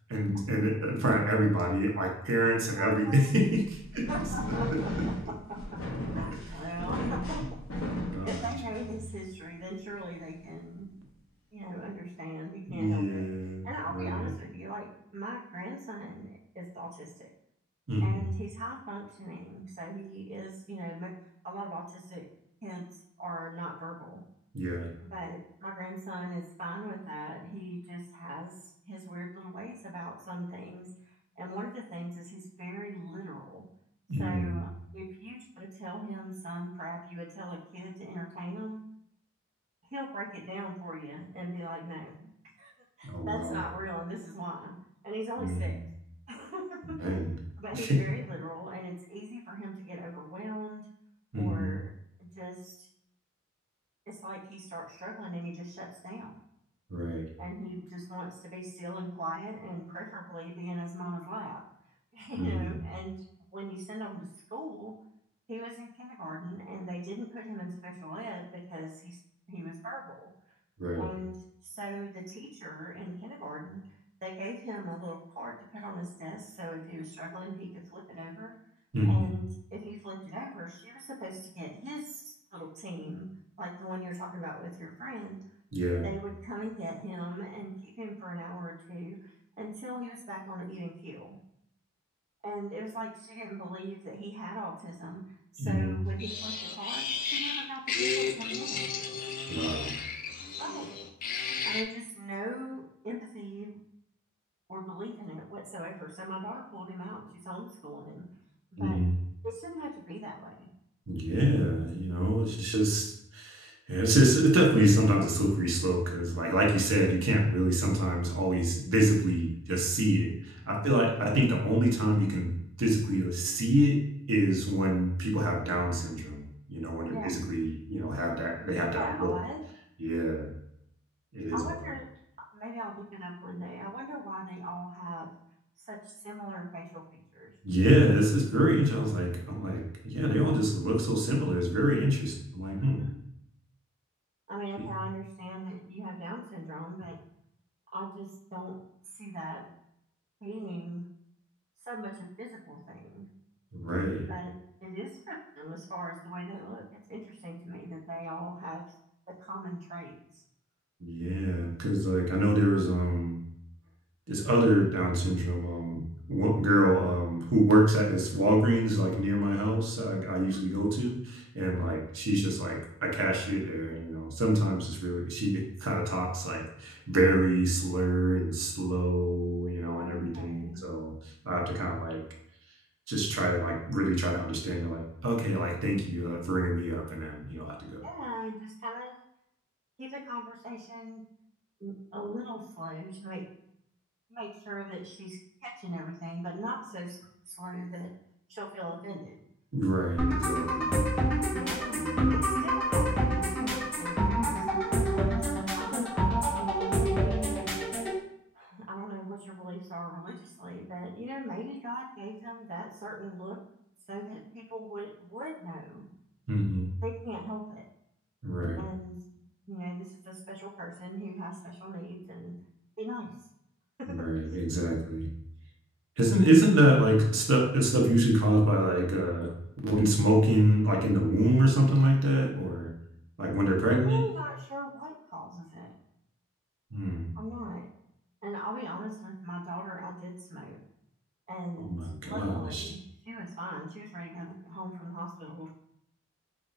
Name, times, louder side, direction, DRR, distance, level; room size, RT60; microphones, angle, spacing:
voice 1, 0.1-4.1 4.7-4.8 8.1-8.4 12.7-13.6 13.9-14.3 17.9-18.2 24.5-24.9 34.1-34.6 43.0-43.6 45.4-45.8 47.0-47.3 47.7-48.0 51.3-51.7 56.9-57.3 62.4-62.7 70.8-71.1 78.9-79.3 85.7-86.0 95.6-95.9 99.5-99.9 108.8-109.1 111.1-122.5 122.8-129.3 130.0-130.5 131.3-131.8 137.6-143.1 144.8-144.9 153.7-154.3 161.0-163.4 164.3-181.1 181.4-182.2 183.1-188.0 199.7-200.9 201.9-202.4 216.5-216.9 218.4-218.8 224.1-225.3 226.2-229.5 229.8-232.9 233.4-234.2 236.9-237.3 241.8-242.8, right 1 dB, 75° right, 1 dB, 0.8 m, -27 dB
voice 2, 2.4-3.4 4.1-4.7 5.0-5.1 6.1-7.4 8.2-10.9 11.5-13.2 13.6-17.3 18.0-21.1 21.4-22.2 22.6-22.9 23.2-24.2 25.0-28.5 28.9-30.9 31.4-33.6 34.2-34.7 34.9-38.8 39.9-42.3 42.6-42.7 43.0-44.7 45.0-45.8 46.3-47.0 47.6-50.8 51.3-51.9 52.2-52.9 54.1-56.3 57.4-61.6 62.1-63.2 63.5-64.9 65.5-69.2 69.5-70.3 71.0-71.3 71.6-73.8 74.2-78.5 79.0-83.3 83.6-85.4 86.0-91.4 92.4-95.2 95.5-98.8 100.6-100.9 101.6-103.8 104.7-108.2 108.8-109.1 109.4-110.7 120.8-121.1 127.1-127.4 128.8-129.6 131.5-132.1 132.5-135.3 135.8-137.5 142.8-143.2 144.5-147.2 147.9-148.8 149.1-149.6 150.4-151.0 151.9-153.3 154.2-158.8 159.4-160.4 170.4-170.7 180.0-180.8 188.0-189.1 190.0-191.2 191.8-193.5 194.3-197.2 197.5-198.1 198.5-199.4 201.5-202.0 202.3-204.6 205.1-205.5 205.7-206.1 206.5-207.5 208.5-213.6 214.1-216.1 217.0-217.8 218.8-222.5 223.0-223.3 224.5-224.6 233.9-235.9 237.3-237.9 238.4-240.8 241.5-242.0 242.2-245.7, right 1 dB, 35° right, -5 dB, 0.7 m, -40 dB
sound 1, 3.5-9.1, equal, 85° left, 0.9 m, -35 dB
sound 2, 96.2-101.8, left 6 dB, 40° left, 0.3 m, -33 dB
sound 3, 200.2-208.2, right 1 dB, 5° left, 0.9 m, -28 dB
4.0 x 3.5 x 2.6 m, 0.72 s
head